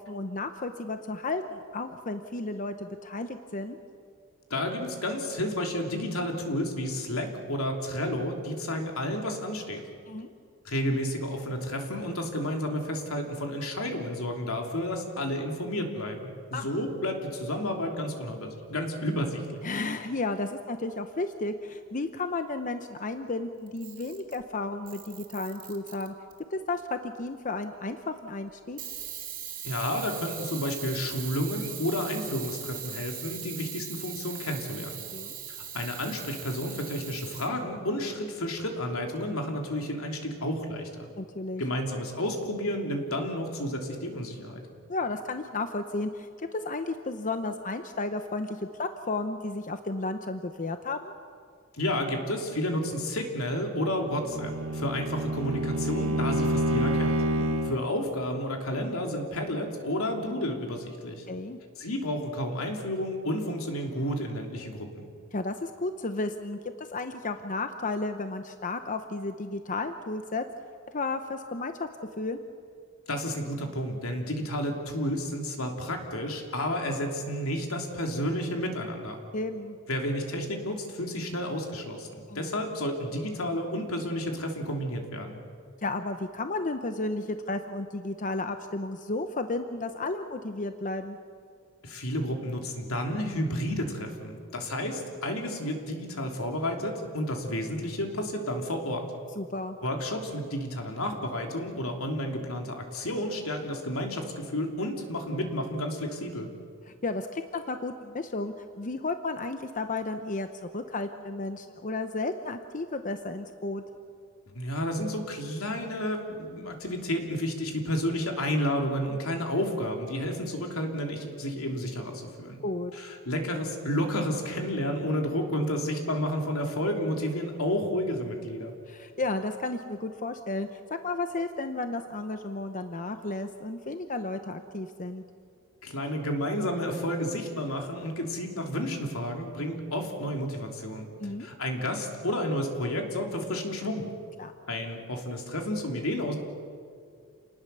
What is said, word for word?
und nachvollziehbar zu halten, auch wenn viele Leute beteiligt sind? Da gibt es ganz hilfreiche digitale Tools wie Slack oder Trello, die zeigen allen, was ansteht. Mhm. Regelmäßige offene Treffen und das gemeinsame Festhalten von Entscheidungen sorgen dafür, dass alle informiert bleiben. Ach, So bleibt die Zusammenarbeit ganz, unübersicht- ganz übersichtlich. ja, das ist natürlich auch wichtig. Wie kann man denn Menschen einbinden, die wenig Erfahrung mit digitalen Tools haben? Gibt es da Strategien für einen einfachen Einstieg? Ja, da könnten zum Beispiel Schulungen oder Einführungstreffen helfen, die wichtigsten Funktionen kennenzulernen. Eine Ansprechperson für technische Fragen und Schritt-für-Schritt-Anleitungen machen natürlich den Einstieg auch leichter. Natürlich. Gemeinsames Ausprobieren nimmt dann noch zusätzlich die Unsicherheit. Ja, das kann ich nachvollziehen. Gibt es eigentlich besonders einsteigerfreundliche Plattformen, die sich auf dem Land schon bewährt haben? Ja, gibt es. Viele nutzen Signal oder WhatsApp für einfache Kommunikation, da sie fast jeder kennt. Für Aufgaben oder Kalender sind Padlet oder Doodle übersichtlich. Okay. Sie brauchen kaum Einführung und funktionieren gut in ländlichen Gruppen. Ja, das ist gut zu wissen. Gibt es eigentlich auch Nachteile, wenn man stark auf diese digitalen Tools setzt, etwa fürs Gemeinschaftsgefühl? Das ist ein guter Punkt, denn digitale Tools sind zwar praktisch, aber ersetzen nicht das persönliche Miteinander. Eben. Wer wenig Technik nutzt, fühlt sich schnell ausgeschlossen. Deshalb sollten digitale und persönliche Treffen kombiniert werden. Ja, aber wie kann man denn persönliche Treffen und digitale Abstimmung so verbinden, dass alle motiviert bleiben? Viele Gruppen nutzen dann hybride Treffen. Das heißt, einiges wird digital vorbereitet und das Wesentliche passiert dann vor Ort. Super. Workshops mit digitaler Nachbereitung oder online geplanter Aktion stärken das Gemeinschaftsgefühl und machen Mitmachen ganz flexibel. Ja, das klingt nach einer guten Mischung. Wie holt man eigentlich dabei dann eher zurückhaltende Menschen oder selten Aktive besser ins Boot? Ja, da sind so kleine Aktivitäten wichtig wie persönliche Einladungen und kleine Aufgaben, die helfen Zurückhaltenden, ich- sich eben sicherer zu fühlen. Gut. Leckeres, lockeres Kennenlernen ohne Druck und das Sichtbarmachen von Erfolgen motivieren auch ruhigere Mitglieder. Ja, das kann ich mir gut vorstellen. Sag mal, was hilft denn, wenn das Engagement dann nachlässt und weniger Leute aktiv sind? Kleine gemeinsame Erfolge sichtbar machen und gezielt nach Wünschen fragen, bringt oft neue Motivation. Mhm. Ein Gast oder ein neues Projekt sorgt für frischen Schwung. Klar. Ein offenes Treffen zum Ideenaustausch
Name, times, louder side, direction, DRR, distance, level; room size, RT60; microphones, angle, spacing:
voice 1, 0.0-3.8 10.1-10.3 16.5-16.7 19.6-26.1 26.5-28.8 35.0-35.3 41.2-41.6 44.9-51.1 57.4-57.6 61.3-61.6 65.3-70.4 70.9-71.9 72.2-72.4 79.3-79.8 82.3-82.5 85.8-91.2 99.4-99.8 106.9-110.5 110.7-113.8 122.6-122.9 128.9-135.2 141.2-141.5 144.4-144.5, left 2 dB, 40° left, 8 dB, 0.8 m, -33 dB
voice 2, 4.5-9.8 10.6-19.6 29.6-35.0 35.5-41.1 41.6-44.6 51.8-57.2 57.6-61.2 61.8-65.1 73.1-79.2 79.9-85.4 91.8-99.0 99.8-106.5 114.5-122.6 122.9-128.7 135.8-141.1 141.4-144.1 144.7-146.4, left 1 dB, 80° left, 2 dB, 3.2 m, -31 dB
Camera, 23.7-24.4 24.9-26.4 28.8-37.5, right 10 dB, 40° right, 3.0 m, -40 dB
Bowed string instrument, 54.0-57.9, right 1 dB, 80° right, 1.5 m, -28 dB
28.5 x 19.5 x 6.9 m, 2.2 s
head